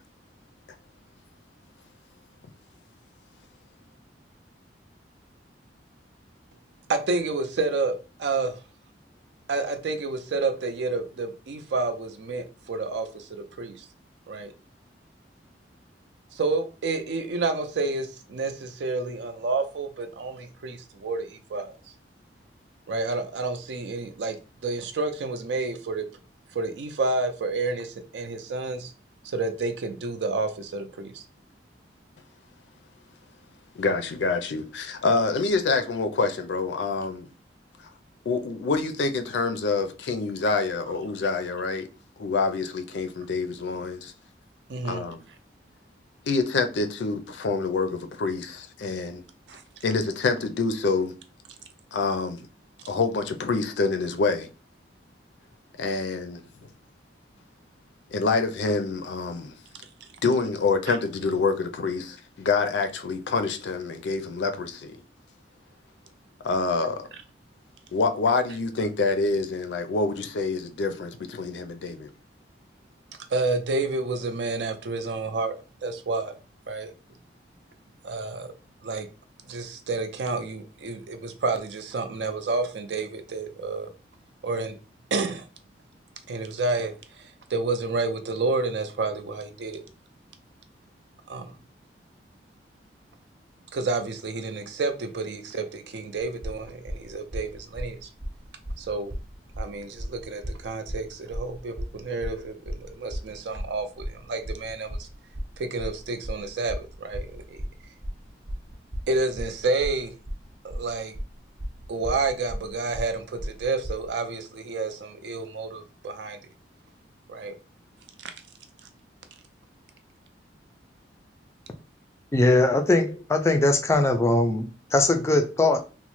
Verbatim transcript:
I think it was set up. Uh, I, I think it was set up that yeah, the, the ephod was meant for the office of the priest, right? So it, it, you're not gonna say it's necessarily unlawful, but only priests wore the ephods, right? I don't, I don't see any, like, the instruction was made for the for the ephod for Aaron and his sons so that they could do the office of the priest. Got you, got you. Uh, let me just ask one more question, bro. Um, what do you think in terms of King Uzziah or Uzziah, right? Who obviously came from David's loins. Mm-hmm. Um, he attempted to perform the work of a priest, and in his attempt to do so, um, a whole bunch of priests stood in his way. And in light of him um, doing or attempting to do the work of the priest, God actually punished him and gave him leprosy. Uh, why, why do you think that is, and like, what would you say is the difference between him and David? Uh, David was a man after his own heart. That's why, right? Uh, like, just that account, you it, it was probably just something that was off in David that, uh, or in in Uzziah, that wasn't right with the Lord, and that's probably why he did it. Um, because obviously he didn't accept it, but he accepted King David doing it, and he's of David's lineage. So, I mean, just looking at the context of the whole biblical narrative, it, it must have been something off with him. Like the man that was picking up sticks on the Sabbath, right? It, it doesn't say, like, why God, but God had him put to death, so obviously he has some ill motive behind it, right? Yeah, I think I think that's kind of um that's a good thought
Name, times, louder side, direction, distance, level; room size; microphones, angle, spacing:
voice 1, 6.9-8.6 9.5-13.9 14.3-14.5 16.3-21.8 22.9-26.1 26.5-28.9 29.2-31.2 44.7-45.0 49.5-49.6 60.9-61.0 73.3-76.4 76.7-76.9 78.0-78.5 78.8-79.1 79.5-83.9 84.4-84.8 85.1-85.5 86.3-89.8 91.3-91.5 93.7-98.1 98.8-99.1 99.6-105.1 105.6-107.6 109.1-110.2 110.6-111.2 111.9-116.4 117.3-117.5 118.2-118.3, right 3 dB, 75° right, 0.5 m, -30 dB
voice 2, 33.8-37.3 38.3-41.9 42.2-44.1 44.8-45.2 46.3-49.2 49.8-51.1 51.9-52.5 52.9-54.5 55.8-56.4 58.1-59.6 60.2-65.0 66.4-67.1 67.9-72.1, left 4 dB, 85° left, 0.4 m, -26 dB
sound 1, 96.4-114.1, equal, 35° right, 0.6 m, -35 dB
voice 3, 122.3-125.8, left 2 dB, 15° left, 0.3 m, -21 dB
3.0 x 2.1 x 3.0 m
head